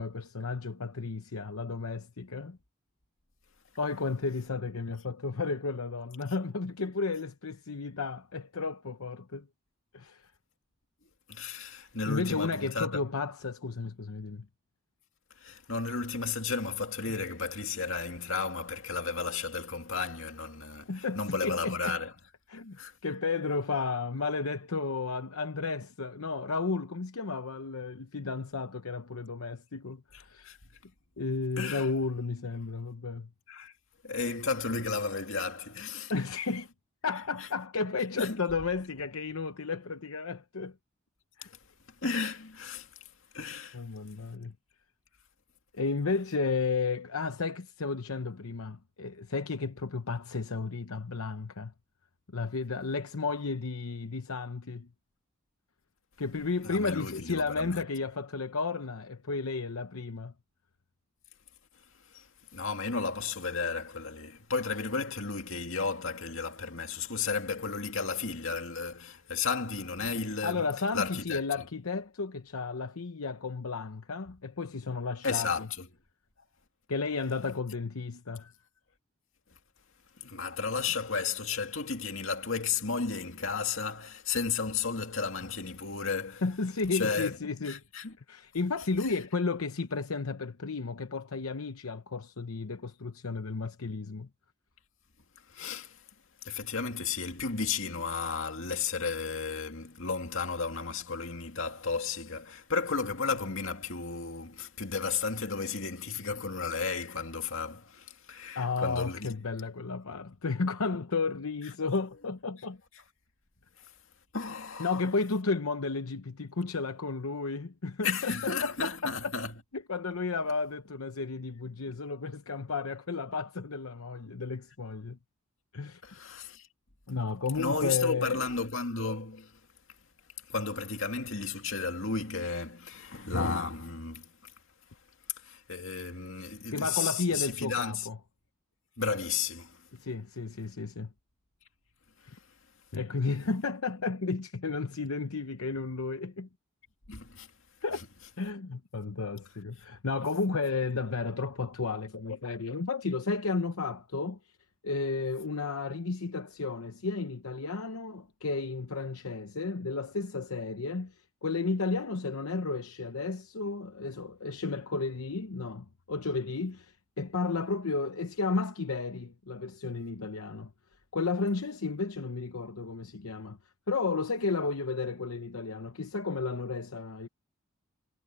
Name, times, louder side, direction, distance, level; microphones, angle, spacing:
voice 1, 0.0-2.6 3.8-9.5 9.9-10.3 12.1-14.5 20.9-22.0 22.5-22.8 23.0-30.5 31.2-33.3 36.1-36.7 37.0-40.7 41.4-41.5 43.7-44.5 45.7-51.7 52.3-54.9 56.2-60.3 70.4-75.7 76.9-78.5 86.4-87.8 88.3-94.3 108.6-112.8 114.8-119.3 119.7-125.2 125.7-126.0 127.1-128.4 136.7-138.2 139.9-141.1 142.2-142.4 142.9-146.5 147.8-148.0 148.4-154.4 154.8-161.1 161.4-170.7 171.1-173.6 173.9-177.3, left 4 dB, 85° left, 0.9 m, -33 dB
voice 2, 11.3-13.0 15.4-22.1 22.8-22.9 30.1-30.6 31.6-31.9 33.5-33.7 34.0-36.1 37.4-37.5 38.2-38.4 41.5-41.6 42.0-42.9 43.3-43.8 56.6-57.8 62.1-62.3 62.5-70.7 70.9-71.4 75.2-75.9 78.4-78.5 80.2-86.4 86.9-87.4 87.7-88.1 89.0-89.1 95.5-96.0 96.4-109.4 113.8-113.9 114.3-115.0 118.0-119.5 126.0-126.7 127.6-129.6 130.5-134.5 135.4-138.1 139.0-139.9 147.1-147.5, left 5 dB, 65° left, 2.5 m, -33 dB
head